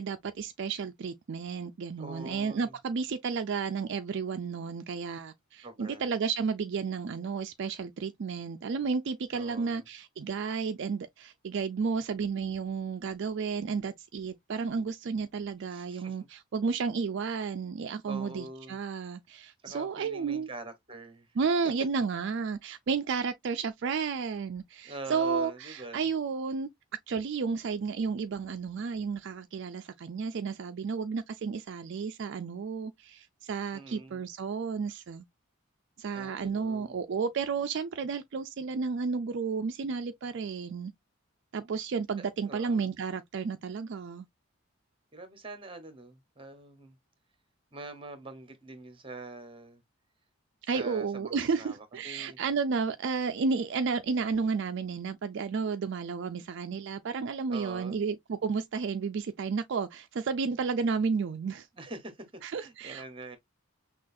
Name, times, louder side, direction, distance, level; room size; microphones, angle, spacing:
voice 1, 0.0-20.5 21.4-26.7 27.1-35.2 36.0-40.9 41.5-44.3 50.7-61.7 62.4-63.0, right 5 dB, 55° right, 0.4 m, -32 dB
voice 2, 2.0-2.8 5.6-6.1 9.3-9.9 15.6-16.3 18.0-18.8 19.6-21.5 24.8-26.1 33.7-34.3 36.1-37.0 42.2-42.9 45.1-47.0 47.7-49.8 50.6-52.4 57.5-58.0 61.8-63.4, right 2 dB, 25° right, 1.0 m, -44 dB
6.1 x 2.4 x 2.6 m
head